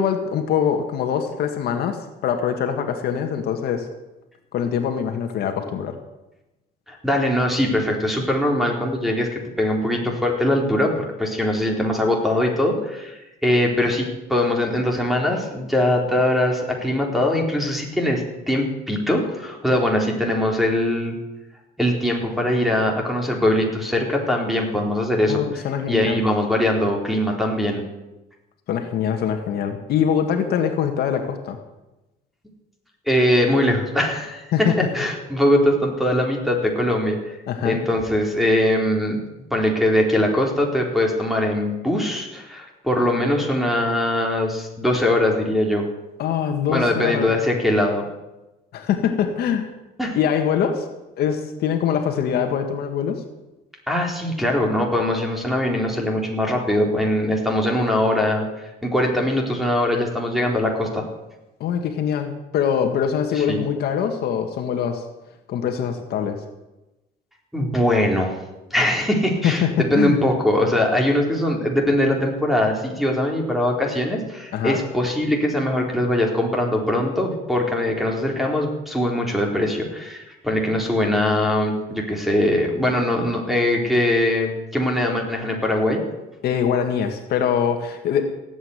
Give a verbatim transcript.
un poco, como dos, tres semanas para aprovechar las vacaciones, entonces con el tiempo me imagino que me voy a acostumbrar. Dale, no, sí, perfecto. Es súper normal cuando llegues que te pega un poquito fuerte la altura, porque pues si uno se siente más agotado y todo. Eh, pero sí, podemos en, en dos semanas ya te habrás aclimatado, incluso si tienes tiempito. O sea, bueno, si tenemos el, el tiempo para ir a, a conocer pueblitos cerca, también podemos hacer eso. Uh, suena Y ahí genial. vamos variando clima también. Suena genial, suena genial. ¿Y Bogotá qué tan lejos está de la costa? Eh, muy lejos. Bogotá está en toda la mitad de Colombia. Ajá. Entonces, em, ponle que de aquí a la costa te puedes tomar en bus por lo menos unas doce horas, diría yo. Ah, Bueno, doce dependiendo de horas. hacia qué lado. ¿Y hay vuelos? ¿Es, ¿tienen como la facilidad de poder tomar vuelos? Ah, sí, claro, no, podemos irnos en avión y nos sale mucho más rápido. En- estamos en una hora, en cuarenta minutos, una hora, ya estamos llegando a la costa. ¡Uy, qué genial! ¿Pero, pero son así vuelos muy Sí. caros o son vuelos con precios aceptables? Bueno, depende un poco, o sea, hay unos que son, depende de la temporada. Si, si vas a venir para vacaciones, es Ajá. posible que sea mejor que los vayas comprando pronto, porque a medida que nos acercamos, suben mucho de precio. Ponle que nos suben a, yo qué sé, bueno, no, no, eh, ¿qué, qué moneda manejan en Paraguay? Eh, guaraníes, pero eh,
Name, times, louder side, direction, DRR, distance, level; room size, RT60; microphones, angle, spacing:
voice 1, 0.0-3.9 4.5-6.0 25.3-26.2 28.7-31.6 34.5-34.7 37.5-37.8 46.2-47.3 48.7-49.7 50.2-50.9 51.2-53.2 61.6-65.0 65.5-66.4 69.4-70.2 74.5-74.8 86.4-88.4, left 8 dB, 70° left, 5 dB, 1.9 m, -23 dB
voice 2, 6.9-21.2 21.8-25.4 25.9-27.8 33.1-37.2 37.6-39.2 39.5-45.9 46.7-48.0 50.0-50.2 53.9-61.0 63.5-63.6 67.5-68.3 68.7-86.0, left 1 dB, ahead, 1 dB, 3.9 m, -21 dB
16.5 x 8.7 x 9.6 m, 1.0 s
cardioid pair, 110°, 17 cm